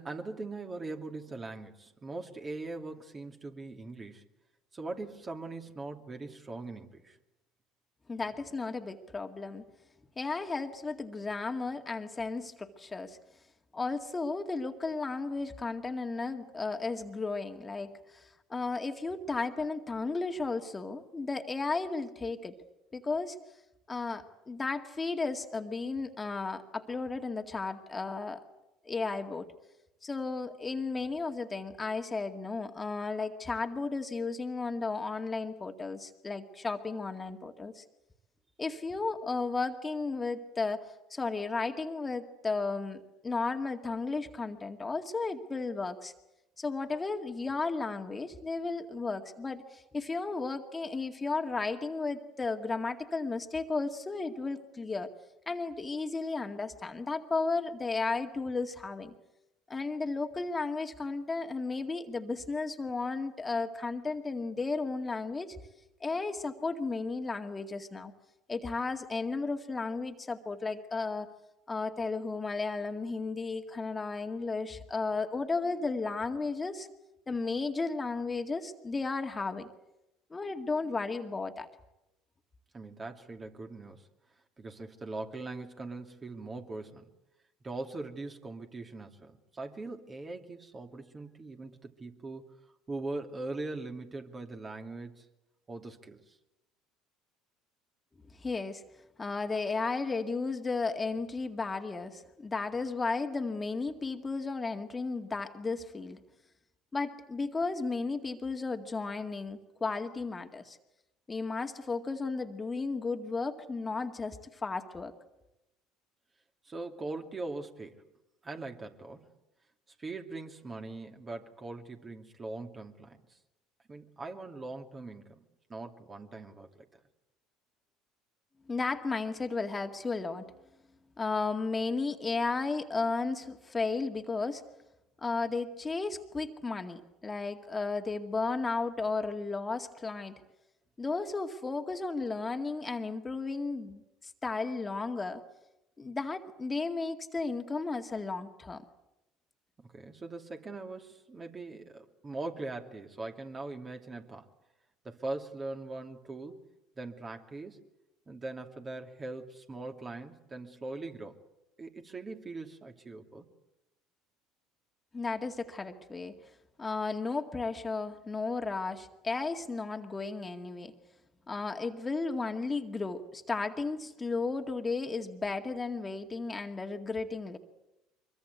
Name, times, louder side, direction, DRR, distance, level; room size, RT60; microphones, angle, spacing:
voice 1, 0.0-4.3 4.7-7.2 82.7-84.1 84.6-87.1 87.6-92.4 92.9-95.2 95.7-96.4 116.6-118.0 118.4-119.3 120.0-123.2 123.9-125.4 125.7-126.8 149.8-154.5 155.0-156.7 157.0-157.8 158.3-161.4 161.8-163.5, right 3 dB, 30° right, 4 dB, 2.7 m, -41 dB
voice 2, 8.1-9.6 10.2-13.2 13.7-22.6 22.9-23.4 23.9-28.4 28.9-29.5 30.0-37.8 38.6-40.8 41.1-46.1 46.6-55.1 55.5-59.1 59.7-65.6 66.0-68.1 68.5-71.3 71.7-76.9 77.3-79.7 80.3-81.7 98.4-98.8 99.2-106.2 106.9-110.8 111.3-115.1 128.7-130.5 131.2-134.6 135.2-140.4 141.0-145.4 146.0-148.8 165.1-166.4 166.8-170.9 171.5-177.6, left 3 dB, 20° left, 5 dB, 2.1 m, -34 dB
24.5 x 23.0 x 8.3 m, 0.92 s
hypercardioid pair, 65°, 0 cm